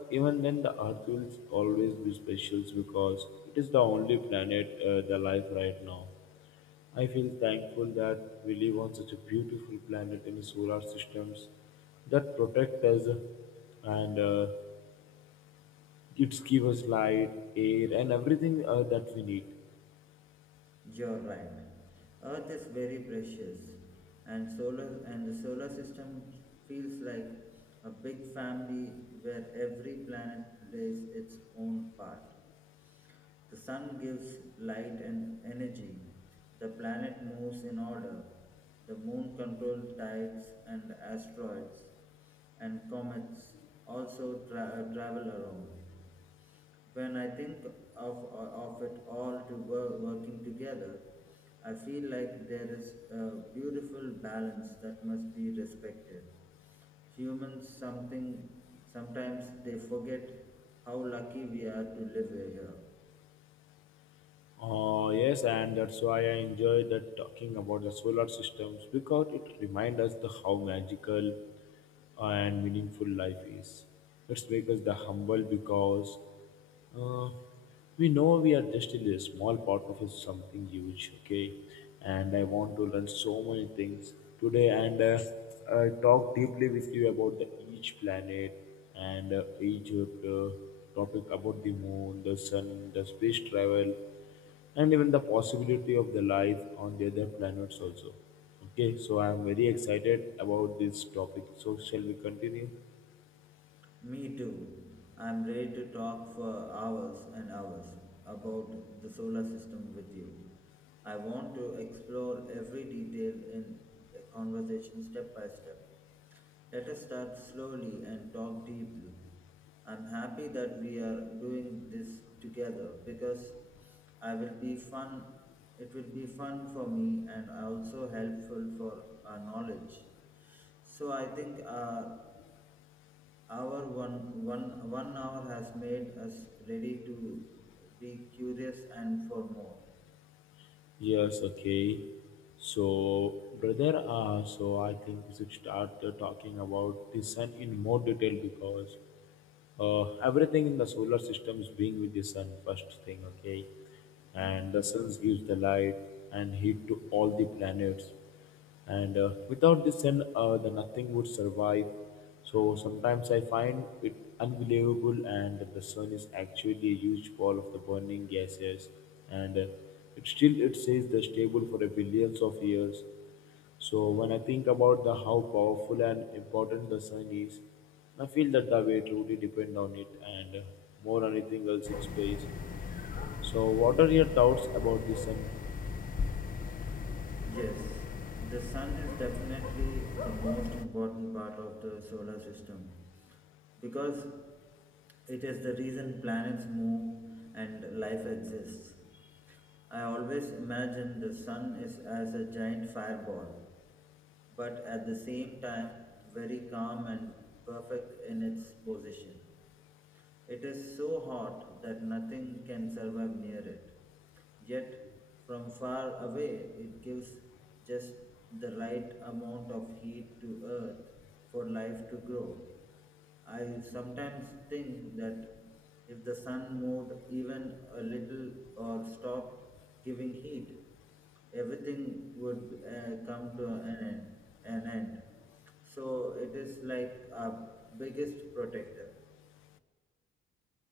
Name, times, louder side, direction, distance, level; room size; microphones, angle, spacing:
voice 1, 0.0-3.2 3.6-6.0 6.9-8.2 8.4-11.4 12.1-13.2 13.8-14.5 16.2-17.3 17.6-19.4 64.6-71.3 72.2-73.6 74.3-76.1 76.9-77.3 78.0-81.5 82.0-84.0 84.4-85.2 85.7-87.4 87.6-88.5 88.9-90.5 91.0-93.9 94.8-98.1 98.8-101.3 101.6-102.7 141.0-142.0 142.6-143.3 143.6-145.2 145.6-148.8 149.8-153.6 154.3-155.9 156.3-158.0 158.9-161.8 162.5-164.1 164.4-168.8 169.3-169.7 170.2-172.9 173.8-177.5 178.2-180.6 181.0-182.4 183.4-185.5, left 10 dB, 85° left, 1.2 m, -30 dB
voice 2, 20.8-32.3 32.9-33.2 33.5-36.1 36.6-38.4 38.9-41.9 42.6-43.5 43.9-46.1 46.9-51.1 51.6-56.3 57.1-60.6 60.9-62.9 104.0-110.7 111.0-113.8 114.1-115.8 116.3-116.4 116.7-119.2 119.8-125.4 125.8-130.1 130.4-132.3 133.5-139.9 154.4-154.9 187.4-193.4 193.8-194.6 195.3-203.7 204.6-209.4 210.1-213.9 214.3-215.1 215.5-217.4 217.9-221.1 221.5-222.8 223.4-225.7 226.1-229.7 230.0-230.9 231.5-235.3 235.8-239.2, equal, 10° right, 3.0 m, -40 dB
sound 1, 181.8-190.8, left 5 dB, 45° left, 1.2 m, -37 dB
22.0 x 19.5 x 9.0 m
cardioid pair, 90°, 20 cm